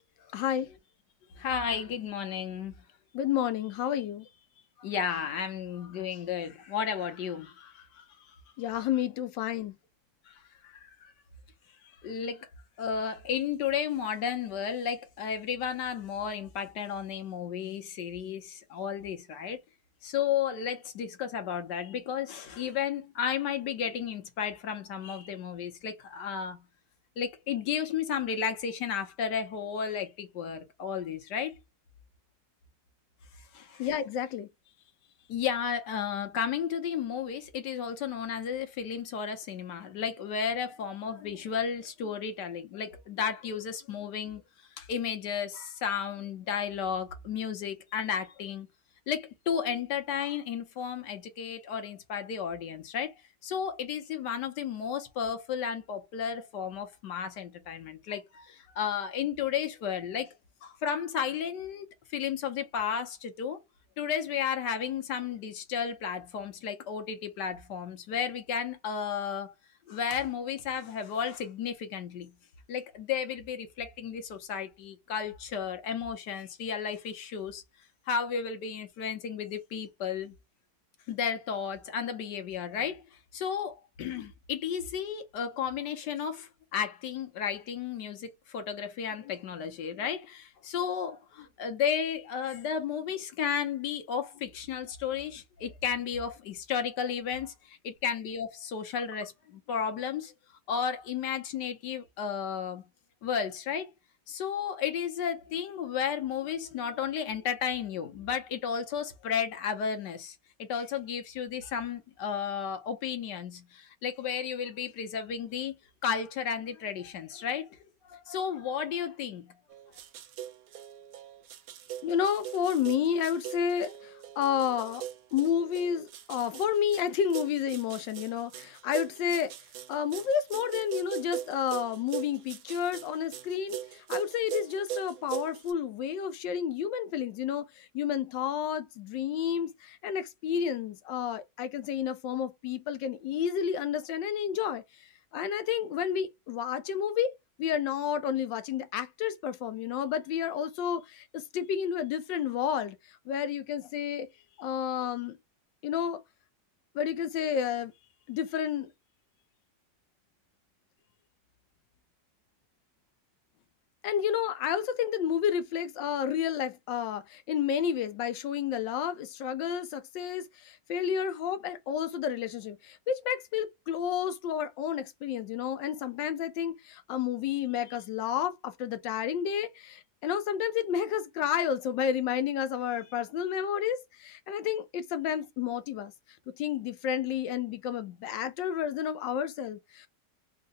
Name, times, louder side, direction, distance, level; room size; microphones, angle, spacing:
voice 1, 0.3-0.7 3.1-4.3 8.6-9.8 33.8-34.5 122.0-125.0 125.3-129.5 129.9-144.8 145.3-147.3 147.6-153.0 153.3-154.3 154.6-155.4 155.8-156.2 156.9-157.9 158.3-158.9 164.0-186.1 186.6-190.1, left 9 dB, 90° left, 1.4 m, -30 dB
voice 2, 1.4-2.7 4.8-8.1 10.3-10.4 10.6-11.1 12.0-12.5 12.8-19.6 20.0-26.6 27.2-31.5 33.5-33.9 35.3-44.4 44.8-48.7 49.1-53.1 53.4-60.3 60.6-61.9 62.1-63.6 64.0-69.5 69.9-72.3 72.7-77.6 78.1-80.3 81.1-83.0 83.3-100.3 100.7-102.9 103.2-103.9 104.3-115.7 116.0-117.8 118.1-119.4, left 7 dB, 70° left, 1.4 m, -33 dB
sound 1, 119.7-135.7, right 12 dB, 65° right, 0.9 m, -40 dB
3.7 x 2.1 x 3.8 m
omnidirectional pair, 1.9 m